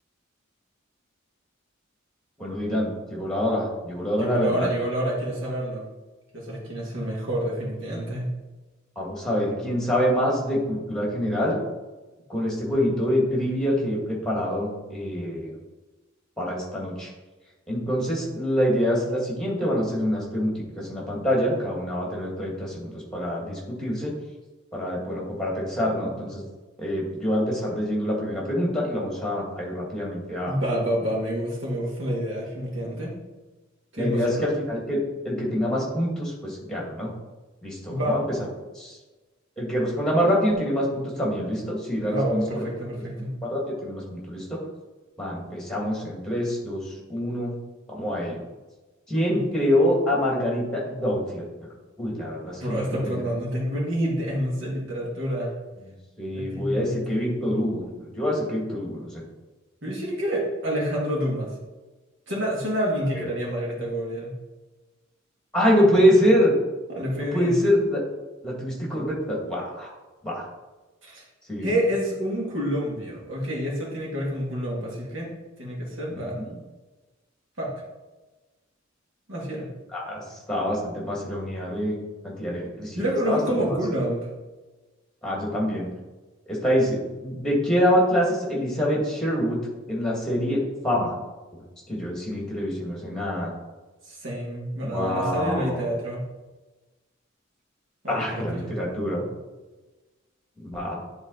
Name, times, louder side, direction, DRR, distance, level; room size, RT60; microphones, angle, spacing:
voice 1, 2.4-4.7 9.0-11.6 12.3-15.5 16.4-17.1 17.7-24.1 24.7-26.4 26.8-30.5 34.0-35.0 35.2-37.1 37.6-38.2 38.8-39.0 39.6-44.6 45.2-47.5 47.9-48.4 49.1-51.5 52.0-53.2 56.2-59.2 63.1-63.2 65.5-66.5 67.2-68.0 68.4-69.9 70.2-70.5 71.5-71.7 76.1-76.5 79.9-80.2 80.5-82.0 82.2-83.4 83.7-83.8 85.2-85.9 86.5-89.6 89.9-91.1 91.9-93.5 94.9-95.8 98.1-99.2 100.6-100.9, equal, 5° left, -3 dB, 2.2 m, -25 dB
voice 2, 4.2-5.8 6.3-8.3 30.5-33.1 33.9-34.5 37.9-38.2 42.1-43.4 49.3-49.4 52.5-55.5 56.3-57.6 59.8-61.5 62.3-64.3 66.9-67.6 71.0-71.2 71.6-75.3 75.6-76.3 77.6-77.7 79.3-79.7 83.0-84.3 94.0-96.2 98.0-98.8, equal, 70° right, -3 dB, 2.4 m, -28 dB
10.0 x 4.1 x 4.1 m, 1.2 s
head